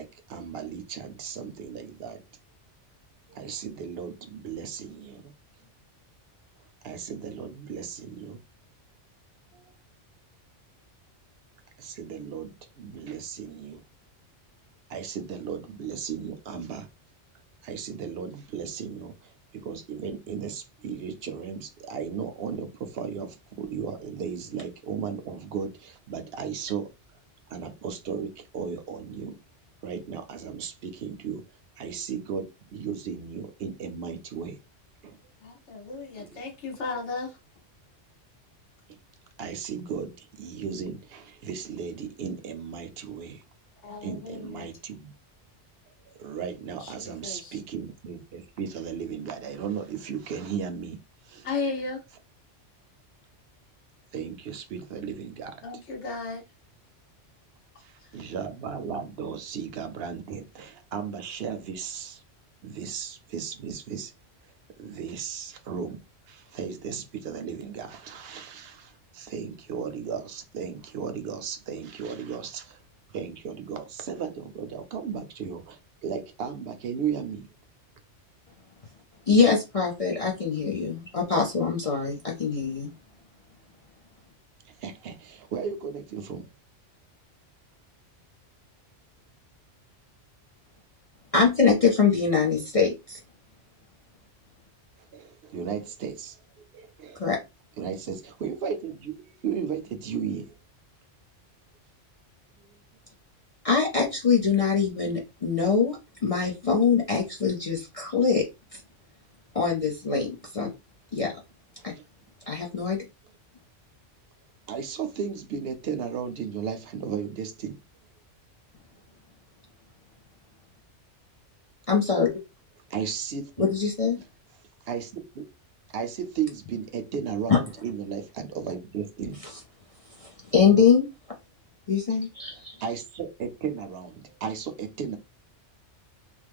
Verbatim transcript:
like Amberly chant, something like that. I see the Lord blessing you. I see the Lord blessing you. I see the Lord blessing you. I see the Lord blessing you, Amber. I see the Lord blessing you, because even in the spiritual realms, I know on your profile you have put, you are, there is like woman of God, but I saw an apostolic oil on you right now as I'm speaking to you. I see God using you in a mighty way. Hallelujah. Thank you, Father. I see God using this lady in a mighty way. In a mighty right now as I'm speaking with the Spirit of the living God. I don't know if you can hear me. I hear you. Thank you, Spirit of the living God. Thank you, God. Amber, share this, this, this, this, this, this room. There is the Spirit of the living God. Thank you, Holy Ghost. Thank you, Holy Ghost. Thank you, Holy Ghost. Thank you, Holy Ghost. Servant of God, I'll come back to you. Like Amber, can you hear me? Yes, Prophet, I can hear you. Apostle, I'm sorry, I can hear you. Where are you connecting from? I'm connected from the United States. United States. Correct. United States. We invited you. We invited you here. I actually do not even know. My phone actually just clicked on this link. So, yeah, I, I have no idea. I saw things being a turnaround in your life and over your destiny. I'm sorry. I see. What did you say? I see. I see things being a turnaround in your life and over your destiny. Ending? You say? I saw a turnaround. I saw a turnaround.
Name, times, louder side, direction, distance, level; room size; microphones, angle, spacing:
voice 1, 0.0-2.2 3.3-5.2 6.8-8.4 9.5-9.7 11.8-12.5 12.8-13.8 14.9-16.9 17.6-26.9 27.5-29.4 29.8-31.4 31.8-34.6 35.0-35.2 36.2-36.5 38.9-39.0 39.4-43.4 44.0-45.1 46.2-51.0 51.3-51.5 54.1-55.6 57.8-62.2 62.6-64.1 64.8-66.0 66.3-72.8 73.1-77.5 84.7-86.5 95.1-97.3 97.8-100.5 102.6-102.7 111.8-111.9 112.5-112.6 114.7-117.8 122.9-123.7 124.9-125.4 125.9-129.4 132.5-135.2, right 7 dB, 65° right, 0.8 m, -35 dB
voice 2, 35.4-37.4 43.8-44.7 46.8-47.6 51.4-52.0 55.6-56.4 58.0-58.1, left 3 dB, 75° left, 1.3 m, -35 dB
voice 3, 79.3-82.9 91.3-93.2 97.2-97.4 103.6-108.4 108.7-108.8 109.5-110.7 111.1-111.3 111.8-111.9 112.5-113.0 121.9-122.3 123.6-124.2 127.5-127.6 130.2-131.0 131.9-132.8, left 5 dB, 40° left, 0.5 m, -23 dB
3.0 x 2.1 x 3.4 m
omnidirectional pair, 1.2 m